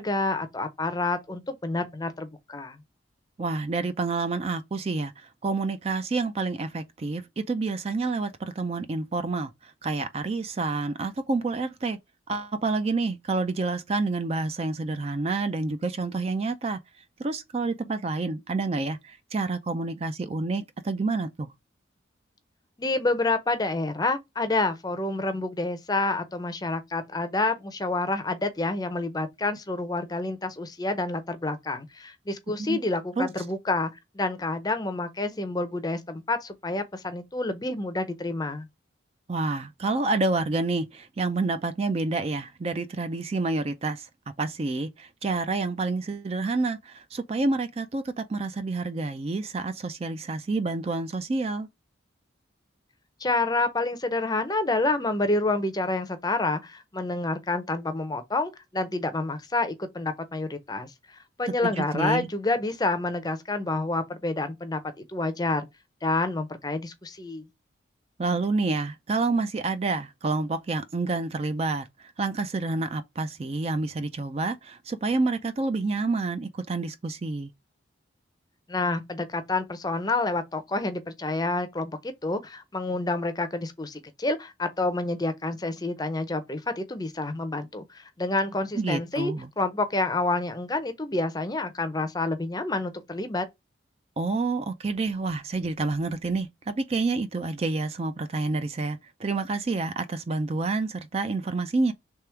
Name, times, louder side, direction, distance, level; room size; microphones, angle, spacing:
voice 1, 0.0-2.8 22.8-33.9 34.1-38.7 53.2-65.7 66.0-67.4 78.7-93.5, left 2 dB, 20° left, 0.6 m, -28 dB
voice 2, 3.4-12.0 12.3-16.8 17.2-21.5 32.6-32.8 33.2-33.3 39.3-44.1 44.4-51.7 61.6-62.3 68.2-77.5 88.7-89.5 94.2-101.9, right 3 dB, 30° right, 0.3 m, -28 dB
3.5 x 3.4 x 4.4 m
head